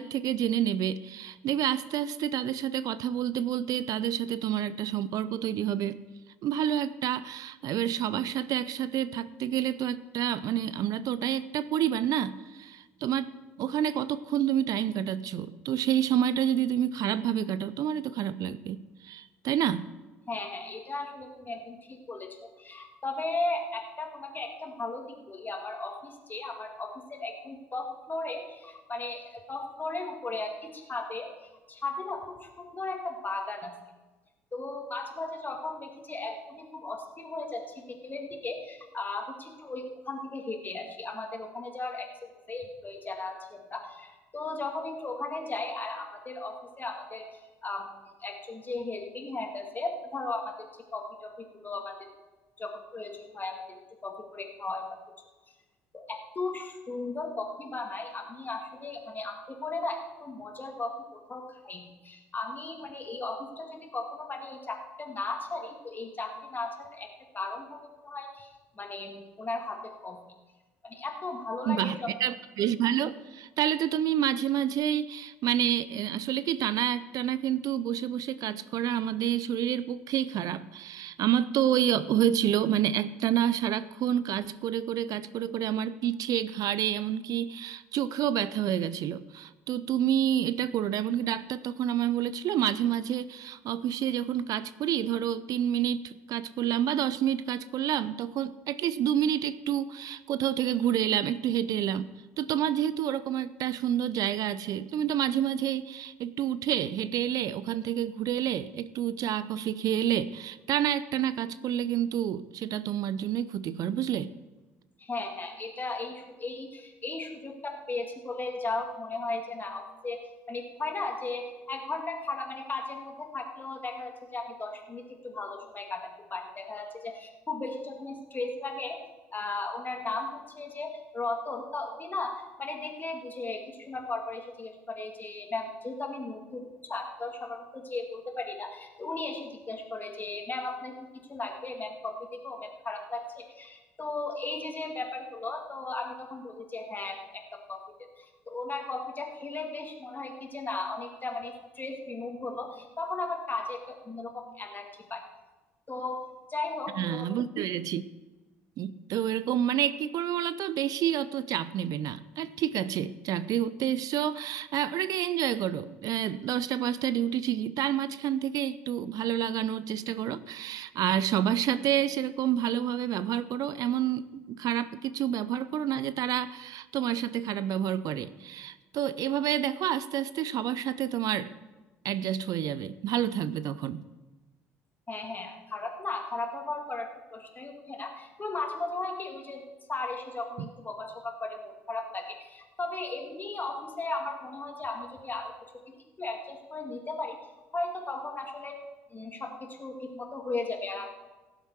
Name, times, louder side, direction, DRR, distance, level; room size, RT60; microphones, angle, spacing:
voice 1, 0.0-6.0 6.4-13.3 13.6-18.8 19.0-19.9 71.7-102.1 102.4-114.3 157.0-158.0 158.8-181.5 182.0-184.0 190.6-190.7, right 10 dB, 60° right, 17 dB, 0.5 m, -29 dB
voice 2, 20.3-33.7 34.5-42.1 42.5-52.0 52.6-53.6 54.0-55.0 55.9-67.1 67.3-70.2 70.8-72.1 115.0-120.2 120.5-126.0 126.3-129.0 129.3-132.3 132.6-136.6 136.9-140.9 141.3-147.8 148.2-155.2 155.9-156.2 156.5-157.2 185.1-189.6 189.9-195.5 195.9-197.4 197.7-198.8 199.1-201.1, left 3 dB, 25° left, 2 dB, 2.2 m, -36 dB
17.0 x 7.5 x 4.7 m, 1.2 s
hypercardioid pair, 55°, 7 cm